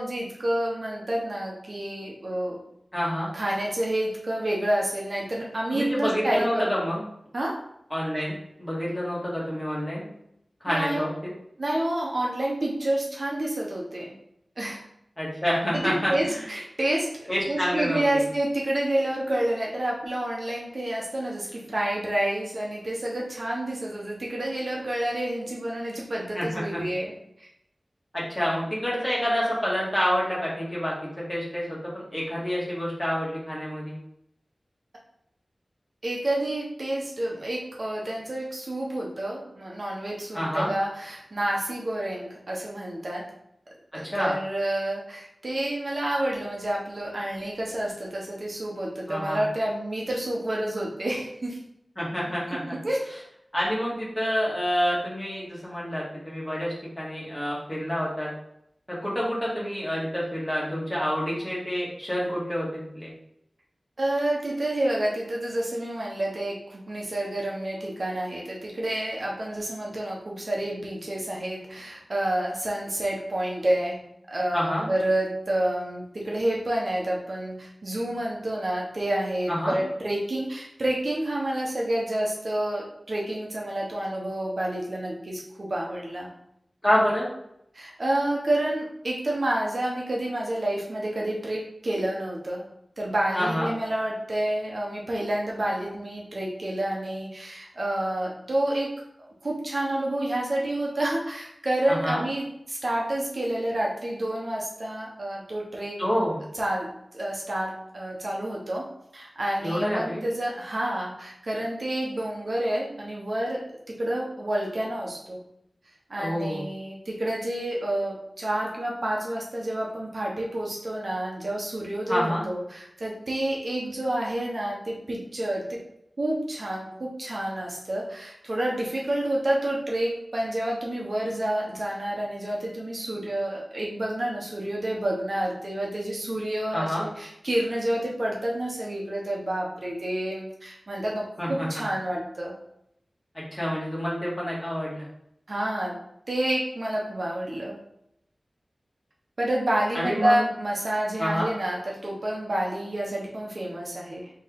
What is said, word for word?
म्हणजे इतकं म्हणतात ना, की अ, हां, हां. खाण्याचं हे इतकं वेगळं असेल, नाहीतर आम्ही तुम्ही ते इतकंच बघितलं कॅरी नव्हतं का करतो. मग हां? ऑनलाईन? बघितलं नव्हतं का तुम्ही ऑनलाईन नाही खाण्याच्या हो. बाबतीत? नाही हो, ऑनलाईन पिक्चर्स छान दिसत होते. अच्छा. त्याची टेस्ट टेस्ट टेस्ट टेस्ट चांगली वेगळी नव्हती. असते. तिकडे गेल्यावर कळलं नाही. तर आपलं ऑनलाईन ते असतं ना, जसं की फ्राईड राईस आणि ते सगळं छान दिसत होतं. तिकडे गेल्यावर कळलं, अरे ह्यांची बनवण्याची पद्धतच वेगळी आहे. अच्छा, मग तिकडचा एखादा असा पदार्थ आवडला का? ठीक आहे, बाकीचं टेस्ट-टेस्ट होतं, पण एखादी अशी गोष्ट आवडली खाण्यामध्ये? एखादी टेस्ट एक अ, त्यांचं एक सूप होतं, न नॉन-व्हेज सूप हां, हां. त्याला नासी गोरेंग असं म्हणतात. अ, अच्छा. तर अ, ते मला आवडलं म्हणजे आपलं अळणी कसं असतं तसं ते सूप होतं. तर हां, मला हां. वाटतं मी तर सूपवरच होते. आणि मग तिथं अ, तुम्ही जसं म्हणलात, की तुम्ही बऱ्याच ठिकाणी अ, फिरला होतात. तर कुठं-कुठं तुम्ही अ, तिथं फिरला आणि तुमच्या आवडीचे ते क्षण कुठले होते तिथले? अ, तिथं हे बघा, तिथं तर जसं मी म्हणलं ते एक खूप निसर्गरम्य ठिकाण आहे. तर तिकडे आपण जसं म्हणतो ना, खूप सारे बीचेस आहेत. अ, सनसेट पॉइंट आहे. अ, हां, हां. परत अ, तिकडे हे पण आहेत, आपण झू म्हणतो ना, ते आहेत. हां, हां. परत ट्रेकिंग ट्रेकिंग हा मला सगळ्यात जास्त ट्रेकिंगचा मला तो अनुभव बालीतला नक्कीच खूप आवडला. का बरं? अ, कारण एकतर माझा मी कधी माझ्या लाईफमध्ये कधी ट्रेक केलं नव्हतं. तर बाली हां, हे हां. मला वाटतंय अ, मी पहिल्यांदा बालीत मी ट्रेक केलं आणि अ, तो एक खूप छान अनुभव ह्यासाठी होता हां, कारण हां. आम्ही स्टार्टच केलेलं रात्री दोन वाजता अ, तो ट्रेक ओह! चाल अ, स्टार्ट अ, चालू होतो आणि एवढ्या मग रात्री? त्याचं हां, कारण ते एक डोंगर आहे आणि वर तिकडं व्हॉल्कॅनो असतो. ओह! आणि तिकडे जे अ, चार किंवा पाच वाजता जेव्हा आपण पहाटे पोहोचतो ना, जेव्हा सूर्योदय हां, हां. होतो, तर ते एक जो आहे ना, ते पिक्चर ते खूप छान, खूप छान असतं. थोडा डिफिकल्ट होता तो ट्रेक, पण जेव्हा तुम्ही वर जा जाणार आणि जेव्हा ते तुम्ही सूर्य एक बघणार ना, सूर्योदय बघणार, तेव्हा त्याचे सूर्य हां, हां. असे किरणं जेव्हा ते पडतात ना सगळीकडे, तर बापरे! ते म्हणतात ना, खूप छान वाटतं. अच्छा, म्हणजे तुम्हाला ते पण एक आवडलं. हां, ते एक मला खूप आवडलं. परत आणि बालीमधला मग मसाज हे हां, हां. आहे ना, तर तो पण बाली यासाठी पण फेमस आहे.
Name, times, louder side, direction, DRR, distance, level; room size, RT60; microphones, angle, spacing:
voice 1, 0.0-2.6 3.3-6.8 7.3-7.5 10.7-11.0 11.6-14.1 14.6-14.8 15.7-27.5 36.0-43.2 43.9-51.6 52.5-52.6 52.8-53.0 64.0-74.0 74.3-86.3 87.7-92.6 93.0-98.9 99.4-105.9 106.6-106.9 107.1-108.9 109.1-113.6 114.0-115.4 116.1-125.8 126.2-142.5 145.5-146.0 146.3-147.8 149.4-154.3, right 1 dB, 55° right, -2 dB, 1.1 m, -29 dB
voice 2, 2.9-3.3 5.7-7.0 7.9-10.1 10.6-11.1 15.2-16.4 17.3-18.2 26.3-26.8 28.1-30.9 31.3-34.0 40.3-40.7 44.1-44.3 49.1-49.4 52.0-52.6 53.5-58.3 59.0-63.1 74.5-74.9 79.5-79.8 86.8-87.3 93.3-93.7 101.9-102.2 106.0-106.4 109.6-110.2 116.2-116.6 122.1-122.4 136.7-137.0 141.4-141.7 143.5-145.1 149.9-150.5 151.2-151.5, equal, 20° left, -6 dB, 1.8 m, -28 dB
4.1 x 3.2 x 3.7 m, 0.76 s
wide cardioid pair, 75°, 0 cm